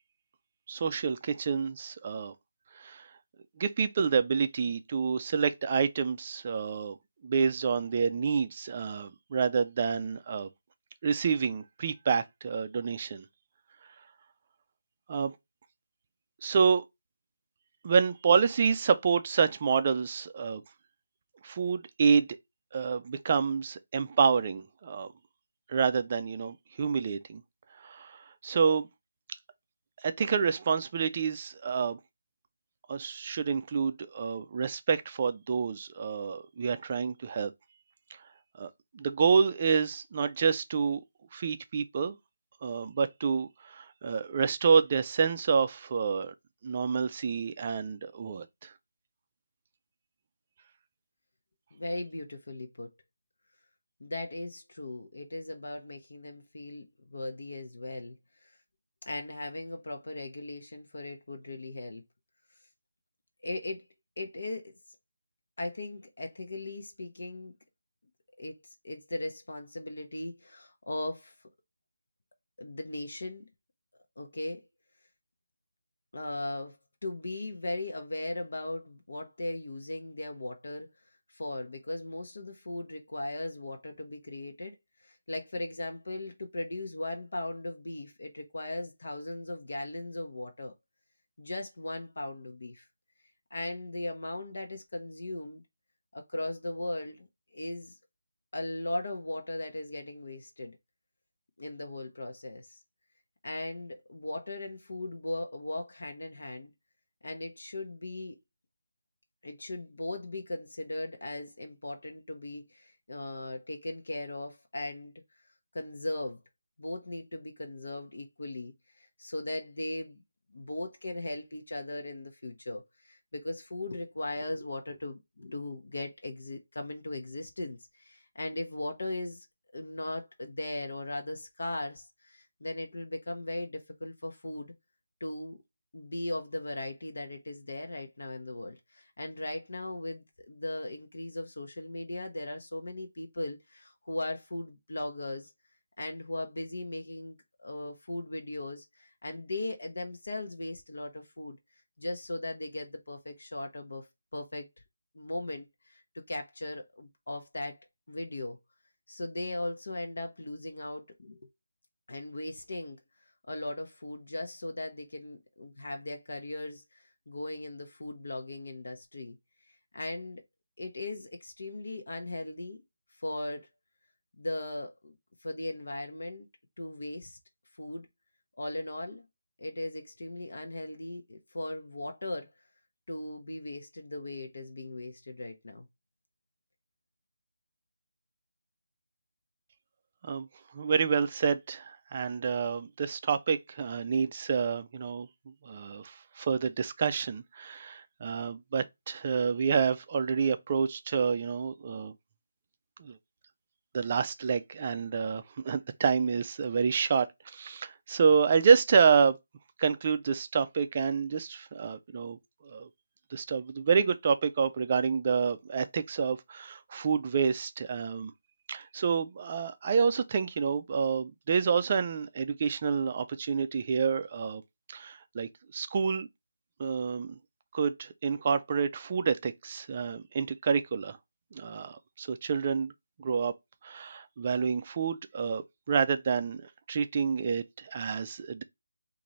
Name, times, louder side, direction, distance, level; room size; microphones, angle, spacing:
voice 1, 0.7-2.3 2.7-3.1 3.6-7.0 7.2-10.5 11.0-13.2 15.1-15.4 16.4-16.8 17.8-20.6 21.4-22.3 22.7-25.1 25.7-27.4 27.8-28.9 30.0-32.0 32.9-37.5 38.6-41.0 41.3-42.2 42.6-46.3 46.6-48.7 190.2-190.5 190.7-195.3 195.6-202.1 203.0-203.2 203.9-209.4 209.8-212.4 212.6-212.9 213.3-218.3 218.7-224.6 224.9-226.3 226.8-227.4 227.7-231.2 231.5-232.9 233.2-233.5 233.8-238.6, right 6 dB, 25° right, 0.4 m, -28 dB
voice 2, 51.7-52.9 54.0-56.9 57.1-58.1 59.0-62.0 63.4-63.9 64.2-64.7 65.6-67.5 68.4-71.3 72.6-73.5 74.2-74.6 76.1-80.9 81.3-90.7 91.4-92.8 93.5-95.6 96.1-97.3 97.5-98.0 98.5-100.8 101.6-102.8 103.4-106.7 107.2-108.4 109.4-115.1 115.7-116.4 116.8-118.7 119.2-120.2 120.5-129.4 129.7-134.7 135.2-135.6 135.9-145.5 146.0-151.6 152.0-154.1 154.3-154.7 155.1-156.0 156.3-157.8 158.1-158.6 159.1-161.4 162.1-163.0 163.5-169.4 169.6-170.4 170.8-172.8 173.2-173.7 174.4-175.1 175.4-176.5 176.8-177.4 177.8-178.1 178.6-179.2 179.6-182.5 183.1-185.8, left 2 dB, 65° left, 0.9 m, -38 dB
3.9 x 2.6 x 3.0 m
figure-of-eight pair, 175°, 0 cm